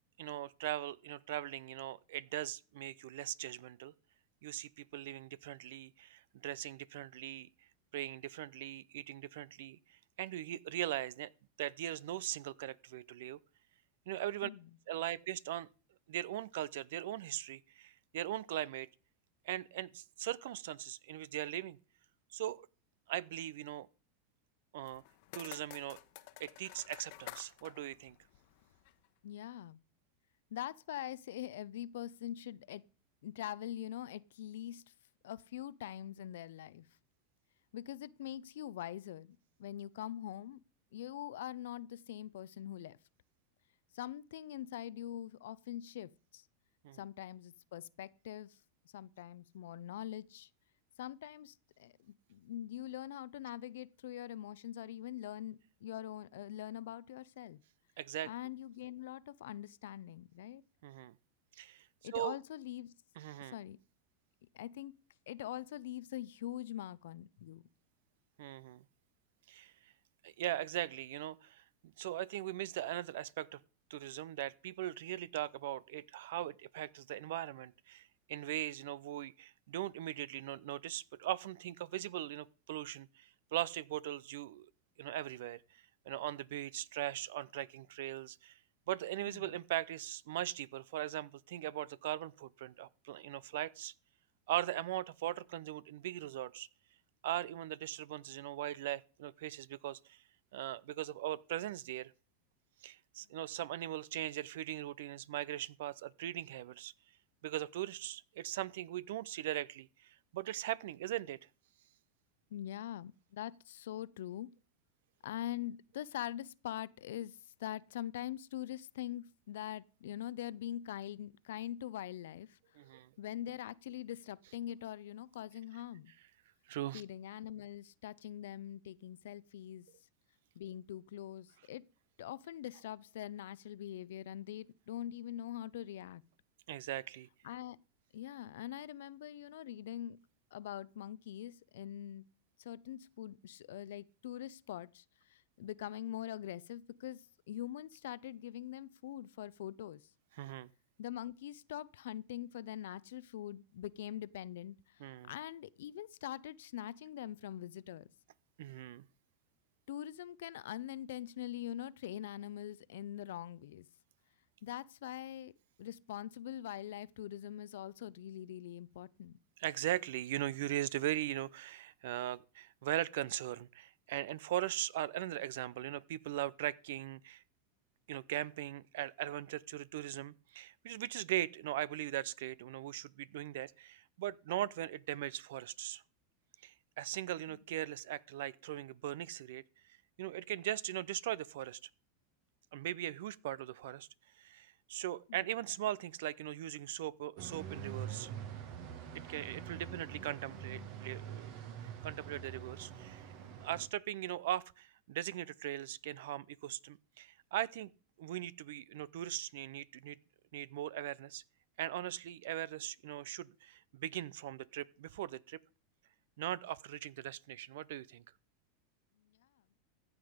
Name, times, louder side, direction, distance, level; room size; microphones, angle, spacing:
voice 1, 0.2-3.9 4.4-7.5 7.9-11.3 11.6-13.4 14.1-14.5 14.9-15.7 16.1-18.9 19.4-21.8 22.3-22.7 23.1-23.9 24.7-25.0 25.3-26.0 26.4-28.2 46.8-47.0 58.0-58.3 60.8-61.2 61.5-61.9 62.1-62.3 63.2-63.6 68.4-68.8 69.5-69.7 70.2-73.6 73.9-84.7 85.0-85.6 86.1-88.6 88.9-93.9 94.5-96.7 97.2-100.2 100.5-102.1 102.8-106.9 107.4-111.4 122.8-123.1 126.7-127.0 136.7-137.3 150.4-150.7 155.0-155.3 158.6-159.1 169.6-177.4 178.1-186.0 186.6-189.6 190.2-191.8 192.7-194.1 194.4-198.3 199.3-201.5 201.8-203.3 203.6-207.9 208.2-210.2 210.5-211.4 211.8-215.6 216.4-218.2, right 13 dB, 75° right, 0.5 m, -39 dB
voice 2, 14.4-14.8 29.2-29.8 30.5-32.8 33.2-34.8 35.2-36.9 37.7-40.6 40.9-43.0 43.9-46.4 46.9-48.6 48.9-50.5 51.0-57.6 58.2-60.6 62.0-62.9 63.4-63.8 64.5-64.9 65.3-67.6 89.2-89.6 112.5-114.5 115.2-122.6 123.2-126.1 126.9-129.9 130.6-131.9 132.2-136.2 137.4-137.8 138.1-140.2 140.5-142.2 142.6-145.0 145.3-150.0 151.0-158.1 159.9-163.9 164.6-165.5 165.8-169.4 187.5-187.6 195.3-195.5, left 12 dB, 80° left, 0.5 m, -43 dB
Kicking a beer can, 24.9-29.0, left 17 dB, 65° left, 1.0 m, -52 dB
sound 1, 197.4-203.9, right 9 dB, 60° right, 1.8 m, -45 dB
15.0 x 8.0 x 5.1 m
hypercardioid pair, 115°, 0 cm